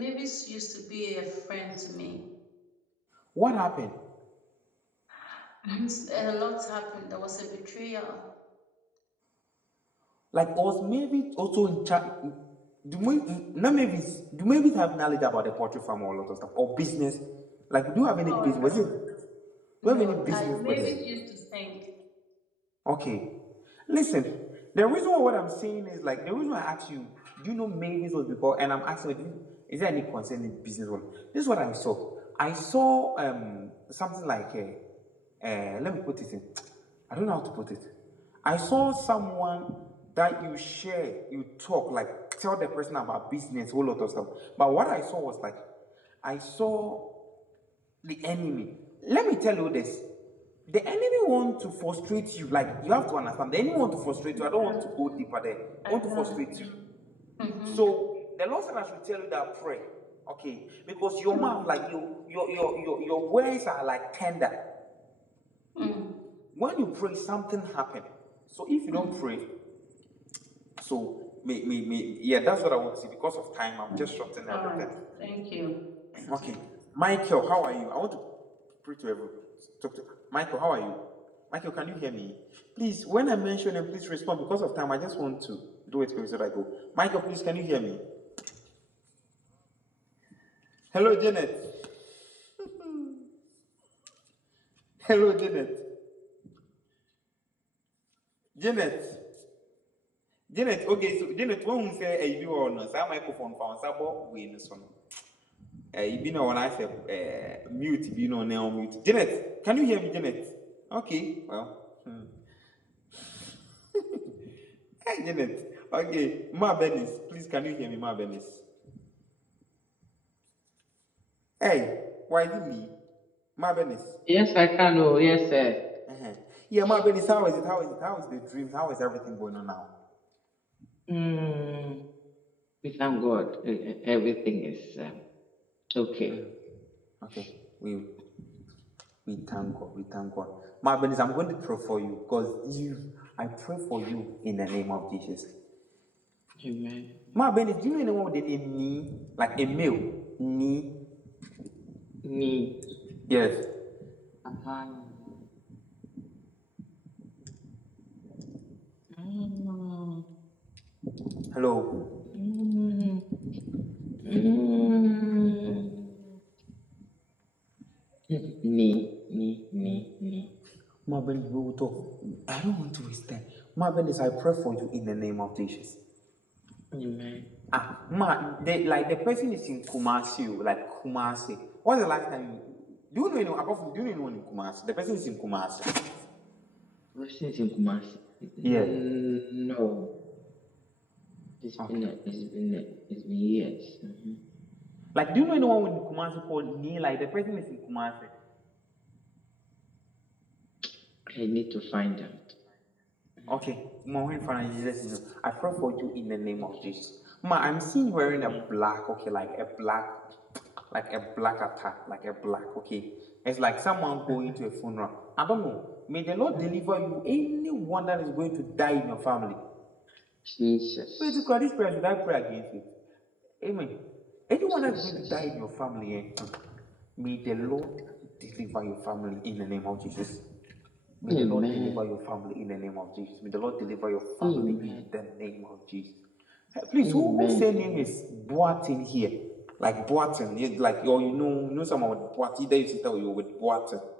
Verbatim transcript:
Davis used to be a friend to me. What happened? A lot happened. There was a betrayal. Like, was Mavis also in charge? Do Mavis, not Mavis, do Mavis have knowledge about the poultry farm or a lot of stuff? Or business? Like, do you have any oh, business? Was it? Do you have no, any business? I, Mavis used to think. Okay. Listen, the reason why what I'm saying is, like, the reason why I asked you, do you know Mavis was because, and I'm asking you, is there any concern in business world? This is what I saw. I saw um, something like, uh, uh, let me put it in. I don't know how to put it. I saw someone that you share, you talk, like tell the person about business, whole lot of stuff. But what I saw was like, I saw the enemy. Let me tell you this. The enemy want to frustrate you. Like, you have to understand. The enemy want to frustrate you. I don't want to go deeper there. I want to frustrate you. Mm-hmm. So the Lord said I should tell you that pray. Okay, because your mouth, like you, your your your your words are like tender. Mm. When you pray, something happens. So if you don't pray, so me me me yeah, that's what I want to see. Because of time, I'm just shortening everything. Right. Thank you. Okay, Michael, how are you? I want to pray to everyone. Talk to Michael. How are you? Michael, can you hear me? Please, when I mention it, please respond. Because of time, I just want to do it so that I go. Michael, please, can you hear me? Hello, Janet. Hello, Janet. Janet. Janet, okay, so Janet, when we say a you on a microphone found sabo we son. Uh, you been on I say uh, mute, be no now mute. Janet, can you hear me, Janet? Okay, well. Hmm. Hey, Janet. Okay, Ma Benis, please, can you hear me, Ma Benis? Hey, why did me? Ma Benis? Yes, I can. Oh, yes, sir. Uh-huh. Yeah, Ma Benis, how is it? How is it? How is the dreams? How is everything going on now? Mm, we thank God. Everything is um, okay. Okay, we we thank God. We thank God. Ma Benis, I'm going to pray for you because you. I pray for you in the name of Jesus. Amen. Ma Benis, do you know anyone with a knee, like a male knee? Me. Yes. Uh-huh. Mm. Hello. Mm. Mm. Me, me, me, me. Marvin, we will talk. I don't want to waste time. Marvin, I pray for you in the name of Jesus. Amen. Ah, ma, they, like the person is in Kumasi, like Kumasi. What's the last time you do you know anyone apart from do you know anyone in Kumasi? The person is in Kumasi. The person is in Kumasi. Yeah. Mm, no. It's okay. been it's been it's been years. Mm-hmm. Like, do you know anyone in Kumasi called Ni? Like the person is in Kumasi. I need to find out. Okay. I pray for you in the name of Jesus. Ma, I'm seeing you wearing a black, okay, like a black. Like a black attack, like a black, okay? It's like someone going to a funeral. I don't know. May the Lord deliver you anyone that is going to die in your family. Jesus. So to cry this prayer, should I pray against it? Amen. Anyone that is going to die in your family, eh? May the Lord deliver your family in the name of Jesus. May Amen. The Lord deliver your family in the name of Jesus. May the Lord deliver your family Amen. In the name of Jesus. Please, who, whose name is Boatin here? Like Boatin, like, or you know, you know someone with Boatin, there you sit there with Boatin.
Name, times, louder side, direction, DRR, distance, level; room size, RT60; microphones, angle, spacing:
voice 1, 0.0-2.2 5.1-8.3 18.2-18.8 19.8-21.8 54.3-54.8 55.8-56.8 57.4-57.8 61.3-61.7 65.7-66.1 68.9-69.2 73.9-74.0 74.5-74.8 75.2-75.8 76.1-76.5, left 3 dB, 90° left, 2 dB, 4.1 m, -34 dB
voice 2, 3.4-3.9 10.3-12.3 12.8-17.2 17.7-19.3 19.8-20.9 22.9-23.2 23.9-24.3 24.7-29.4 29.7-31.0 31.3-32.0 32.4-34.7 35.4-36.4 37.1-37.8 38.4-39.7 40.2-42.0 42.4-45.5 46.2-47.0 48.0-48.7 49.0-50.0 50.7-55.5 55.9-56.7 57.8-58.0 58.4-59.8 60.4-64.5 66.6-68.0 68.5-69.4 70.8-71.1 71.4-74.6 76.1-76.6 76.9-78.1 78.9-79.3 79.8-79.9 80.3-81.0 81.5-82.3 82.8-85.6 85.9-86.6 86.9-88.0 90.9-93.2 95.0-95.7 98.6-99.2 100.5-104.8 105.1-105.2 105.7-109.3 109.6-110.3 110.9-111.7 112.1-112.3 113.1-113.6 113.9-114.0 115.0-118.4 121.6-121.9 122.3-122.9 123.6-124.0 126.2-129.8 136.3-136.4 137.4-137.5 137.8-138.0 139.3-140.5 140.8-145.4 147.3-150.0 150.4-150.9 151.6-151.7 153.1-153.6 154.0-154.1 154.5-154.6 155.3-155.4 156.2-156.3 157.2-157.3 157.6-157.7 158.4-158.8 161.0-162.2 163.4-164.5 165.4-165.7 169.8-170.0 170.6-170.7 171.1-171.9 172.2-175.9 177.7-181.6 181.8-182.6 183.1-186.0 188.6-188.9 191.8-191.9 195.1-198.1 203.5-203.8 204.0-209.0 209.2-210.0 210.9-213.0 213.4-215.1 215.4-215.8 216.1-219.5 221.2-222.8 223.6-223.9 224.5-226.5 227.2-227.9 228.4-230.4 231.2-236.1 236.7-239.3 239.8-244.0, right 1 dB, 10° right, 1 dB, 3.3 m, -29 dB
voice 3, 124.3-125.8 131.1-132.0 132.8-135.2 135.9-136.4 137.3-137.5 146.6-147.1 152.2-152.7 154.4-155.3 159.2-160.2 162.3-163.2 164.2-166.4 168.3-170.5 176.9-177.4 187.1-188.1 188.4-190.1 191.6-194.4 200.8-200.9 201.3-202.4 203.4-203.5 206.6-206.9 208.4-208.6 214.3-214.4 216.5-216.6 220.5-221.5 225.0-225.5 227.6-227.7 231.3-232.0 234.4-235.1 237.0-237.6 237.9-238.0, left 1 dB, 5° left, 2 dB, 1.8 m, -28 dB
17.5 x 16.0 x 5.0 m, 1.2 s
hypercardioid pair, 65°, 20 cm